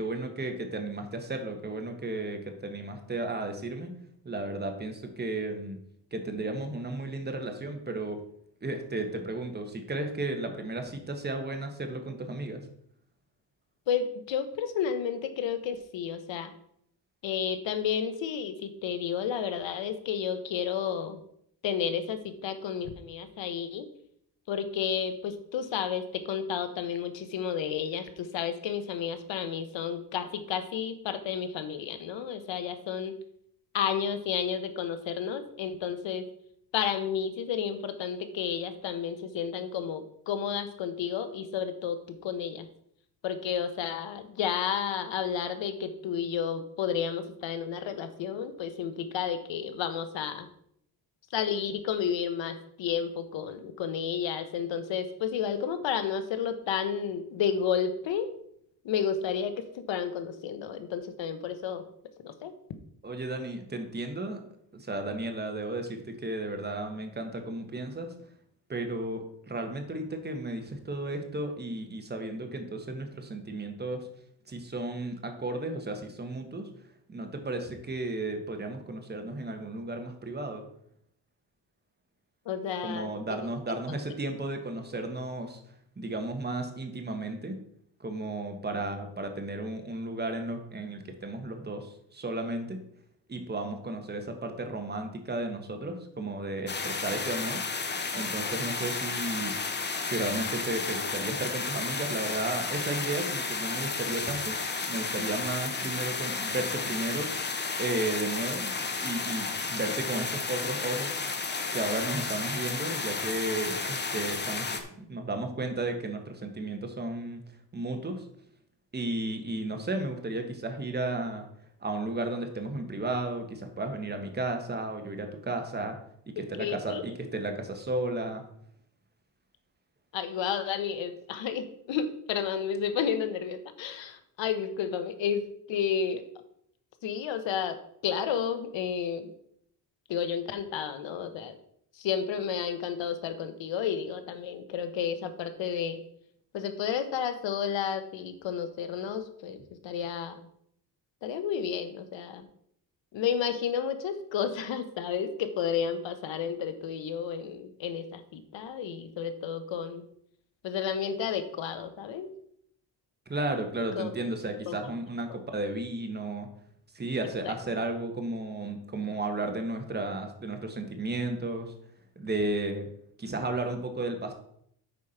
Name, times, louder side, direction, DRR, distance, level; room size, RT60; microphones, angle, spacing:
voice 1, 0.0-3.9 4.2-5.8 6.1-8.2 8.6-12.6 63.0-64.4 64.7-68.1 68.7-74.1 74.5-76.7 77.1-80.6 82.8-85.6 86.0-87.6 88.0-92.8 93.3-97.6 98.1-99.5 100.1-104.6 104.9-107.5 107.8-108.7 109.0-111.1 111.7-117.4 117.7-118.2 118.9-121.5 121.8-126.0 126.4-128.4 163.3-166.5 166.9-171.7 172.1-172.9 173.2-174.3, right 2 dB, 25° right, 5 dB, 1.4 m, -34 dB
voice 2, 13.9-16.5 17.2-21.2 21.6-23.9 24.5-33.2 33.7-36.3 36.7-42.7 43.2-50.5 51.3-58.3 58.8-61.8 62.2-62.5 82.5-83.1 126.6-127.0 130.1-135.4 135.7-136.2 137.0-137.8 138.0-139.3 140.1-141.5 141.9-146.0 146.5-150.4 151.2-152.5 153.1-160.0 160.6-162.3 163.9-164.1 164.7-164.9 165.3-165.4 167.4-167.5, left 8 dB, 85° left, 10 dB, 1.1 m, -31 dB
sound 1, 96.7-114.8, left 4 dB, 25° left, 1.0 m, -32 dB
8.4 x 4.7 x 5.7 m, 0.69 s
cardioid pair, 115°, 43 cm